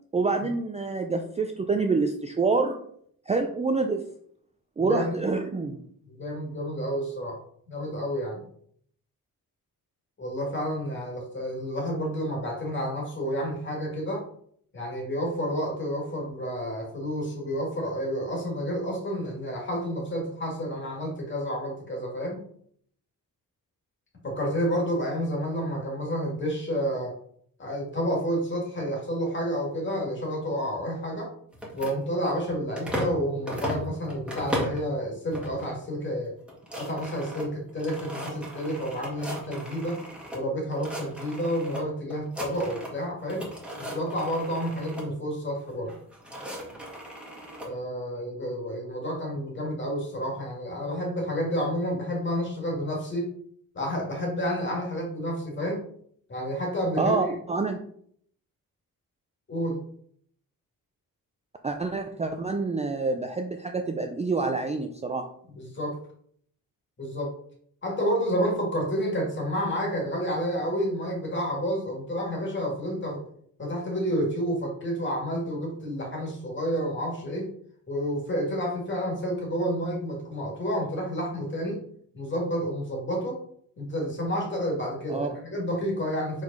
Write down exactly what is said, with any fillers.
وبعدين جففته تاني بالاستشوار حلو ونضف ورحت جامد جامد قوي الصراحه، جامد قوي يعني. والله فعلا يعني الاخت- الواحد برضه لما بيعتمد على نفسه ويعمل حاجه كده يعني بيوفر وقت ويوفر آه، فلوس وبيوفر آه، اصلا، ده غير اصلا ان حالته النفسيه بتتحسن. انا عملت كذا وعملت كذا، فاهم؟ فكرتني برضه بايام زمان لما كان مثلا الدش الطبق فوق السطح يحصل له حاجة أو كده، الإشارة تقع أو أي حاجة، بقوم طالع يا باشا باللعيب كده وأقوم مغير مثلا البتاع اللي هي السلك، قطع السلك، قطع مثلا السلك التالت في النص التالت، وأقوم عامل نقطة جديدة ورابطها رابطة جديدة ومغير اتجاه الطبق وبتاع، فاهم؟ بس بطلع برضه أعمل حاجات من فوق السطح برضه. آه، الموضوع كان جامد أوي الصراحة يعني. أنا بحب الحاجات دي عموما، بحب أنا أشتغل بنفسي، بح- بحب يعني أعمل حاجات بنفسي، فاهم؟ يعني حتى قبل كده. اه انا قول. انا كمان آه، بحب الحاجه تبقى بايدي وعلى عيني بصراحه. بالظبط، بالظبط. حتى برضه زمان فكرتني، كانت سماعة معايا كانت غالية عليا قوي، المايك بتاعها باظ، قمت رايح يا باشا فضلت أف- فتحت فيديو يوتيوب وفكيت وعملت وجبت اللحام الصغير ومعرفش ايه، وطلع فيه فعلا سلك جوه المايك مت- مقطوع، قمت رايح لحمه تاني مظبط ومظبطه، قمت السماعة اشتغلت بعد كده. اه يعني حاجات دقيقة يعني.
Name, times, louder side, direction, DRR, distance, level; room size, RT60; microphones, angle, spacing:
voice 1, 0.1-2.8 3.3-4.0 4.8-5.8 57.0-57.8 61.6-65.2 85.1-85.3, right 3 dB, 20° right, 4 dB, 0.4 m, -27 dB
voice 2, 4.8-5.1 6.0-7.4 7.7-8.4 10.2-14.2 14.7-22.4 24.2-27.1 27.6-31.3 31.7-36.3 36.8-40.0 40.3-43.5 43.8-46.0 47.6-53.3 53.7-55.8 56.3-57.4 59.5-59.8 65.5-66.0 67.0-67.3 67.8-73.2 73.6-77.5 77.9-81.8 82.1-83.4 83.8-86.4, equal, 30° left, -1 dB, 2.0 m, -30 dB
sound 1, 31.5-33.2 33.5-34.9 35.3-35.8 36.1-36.2 36.4-40.4 40.7-41.8 42.1-43.0 43.3-45.1 45.9-47.7, equal, 5° right, 1.5 m, -36 dB
4.8 x 4.0 x 5.4 m, 0.64 s
wide cardioid pair, 160°, 35 cm